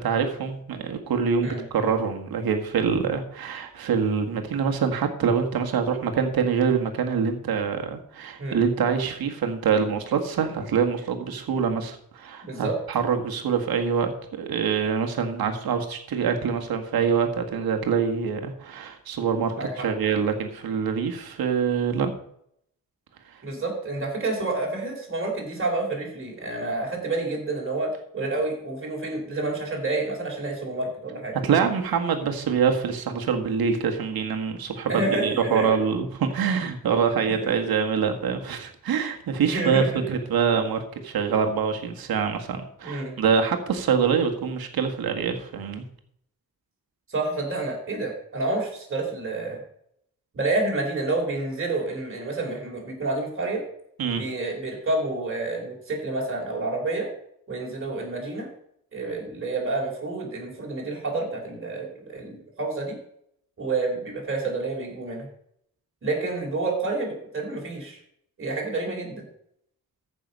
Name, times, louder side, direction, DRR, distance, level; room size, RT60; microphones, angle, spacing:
voice 1, 0.0-22.1 31.4-45.8 54.0-54.2, right 6 dB, 85° right, 5 dB, 1.8 m, -25 dB
voice 2, 12.4-12.8 19.6-19.9 23.4-31.4 34.9-35.7 37.3-37.5 39.4-40.0 42.8-43.2 47.1-49.6 50.3-53.6 54.1-57.1 57.5-58.5 58.9-63.0 63.6-65.3 66.0-68.0 68.4-69.3, right 2 dB, 35° right, -1 dB, 4.0 m, -29 dB
14.5 x 6.2 x 5.5 m, 0.71 s
wide cardioid pair, 145°, 35 cm